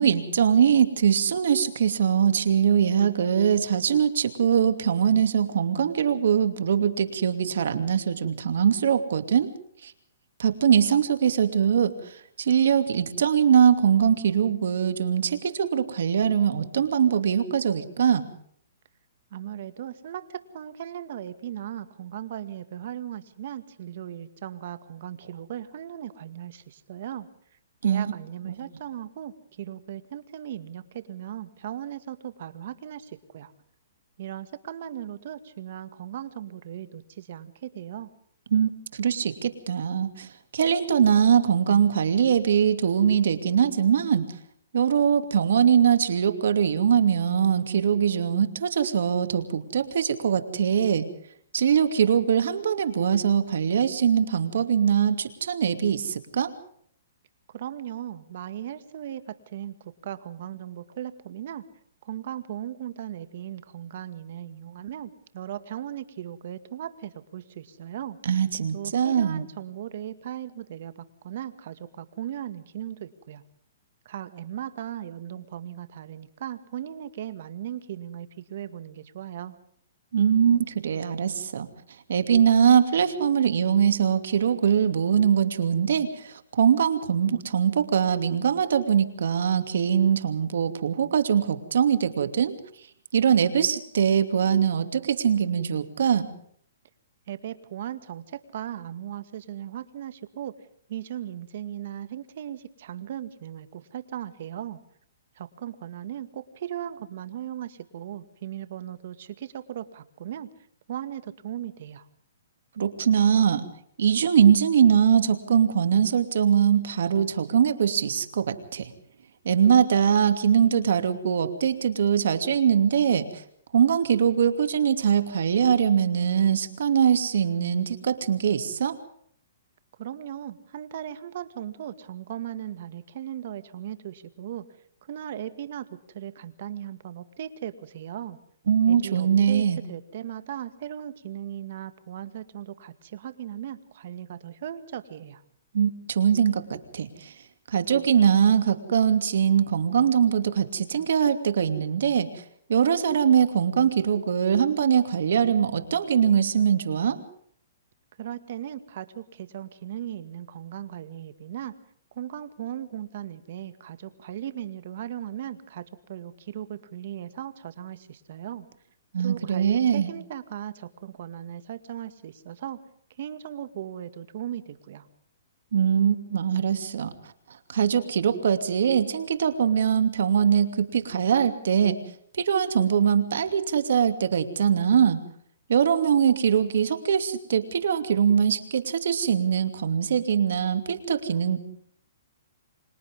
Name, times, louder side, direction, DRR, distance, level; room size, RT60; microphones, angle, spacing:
voice 1, 0.0-9.5 9.8-9.9 10.4-12.0 12.4-18.3 27.8-28.1 28.4-28.5 38.5-44.2 44.7-51.1 51.5-56.5 68.2-69.4 80.1-81.7 82.1-92.5 93.1-96.3 112.8-113.6 114.0-118.9 119.4-123.4 123.7-129.0 138.7-139.8 145.7-147.3 147.7-152.4 152.7-157.2 169.1-170.1 175.7-177.1 177.7-182.0 182.4-185.2 185.7-191.6, right 8 dB, 75° right, 9 dB, 2.7 m, -22 dB
voice 2, 19.3-27.3 27.8-33.5 34.2-38.1 57.5-61.6 62.0-68.2 68.7-73.4 74.1-79.6 97.3-100.5 100.9-104.8 105.4-110.5 110.9-112.1 130.0-134.7 135.0-138.4 138.9-145.4 158.2-161.7 162.2-168.7 169.2-172.8 173.2-175.1, right 11 dB, 55° right, 12 dB, 2.0 m, -37 dB
29.5 x 25.5 x 3.7 m, 0.63 s
hypercardioid pair, 150°, 0 cm